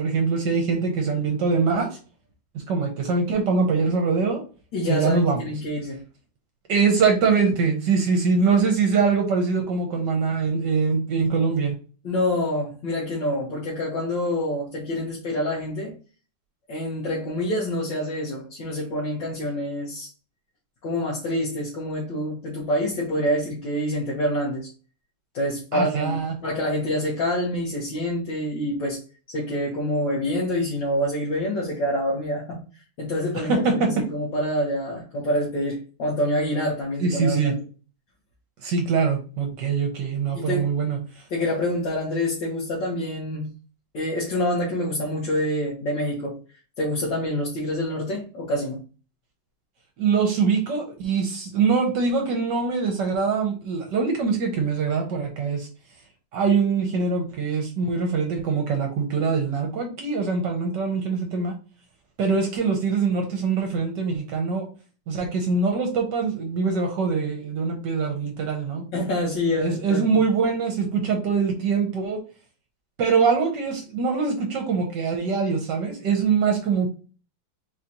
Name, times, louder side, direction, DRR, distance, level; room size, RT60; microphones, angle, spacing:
voice 1, 0.0-2.0 2.7-4.4 4.9-5.4 6.7-11.7 25.7-26.3 33.5-33.9 37.0-37.5 38.6-41.0 50.0-55.7 56.3-61.5 62.2-64.7 65.1-68.8 69.6-72.2 73.0-76.9, right 5 dB, 70° right, 3 dB, 1.4 m, -23 dB
voice 2, 4.7-6.0 12.0-15.9 16.7-20.1 20.8-24.7 25.3-26.1 26.4-29.0 29.3-32.6 33.0-37.6 40.3-40.7 41.3-43.5 43.9-46.4 46.8-48.8 68.9-70.0, left 1 dB, 70° left, -4 dB, 1.9 m, -26 dB
4.2 x 3.8 x 2.8 m, 0.36 s
omnidirectional pair, 2.1 m